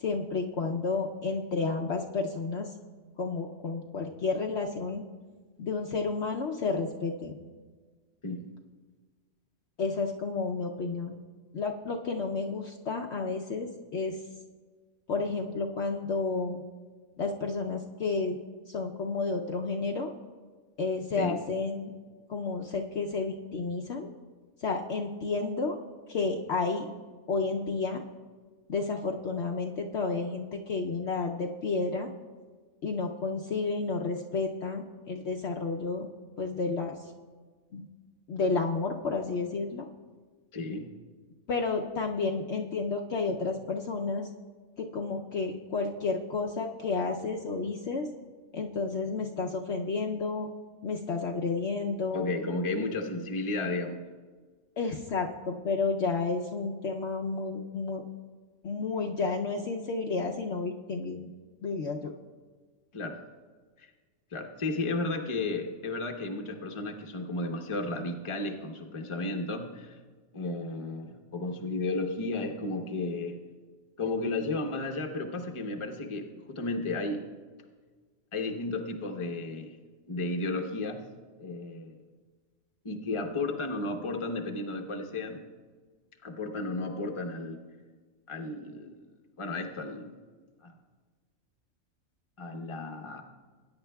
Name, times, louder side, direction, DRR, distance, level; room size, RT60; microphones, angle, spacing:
voice 1, 0.0-2.7 3.2-5.0 5.6-7.4 9.8-11.2 11.5-14.2 15.1-16.6 17.2-18.4 18.7-20.1 20.8-21.9 22.3-24.1 24.6-25.8 26.1-26.9 27.3-28.0 28.7-32.1 32.8-36.1 36.4-37.0 37.7-37.9 38.3-39.8 41.5-44.3 44.8-48.1 48.5-50.5 50.8-52.3 54.8-58.0 58.6-61.3 61.6-62.1, left 4 dB, 60° left, 2 dB, 0.9 m, -31 dB
voice 2, 40.5-40.9 52.1-54.0 62.9-63.2 63.8-63.9 64.3-70.0 70.3-73.4 74.0-77.2 78.3-79.8 80.1-81.0 81.4-81.9 82.8-85.4 86.2-87.6 88.3-90.1 90.6-90.7 92.4-93.2, left 2 dB, 25° left, 3 dB, 0.8 m, -33 dB
20.5 x 9.7 x 2.3 m, 1.5 s
omnidirectional pair, 1.5 m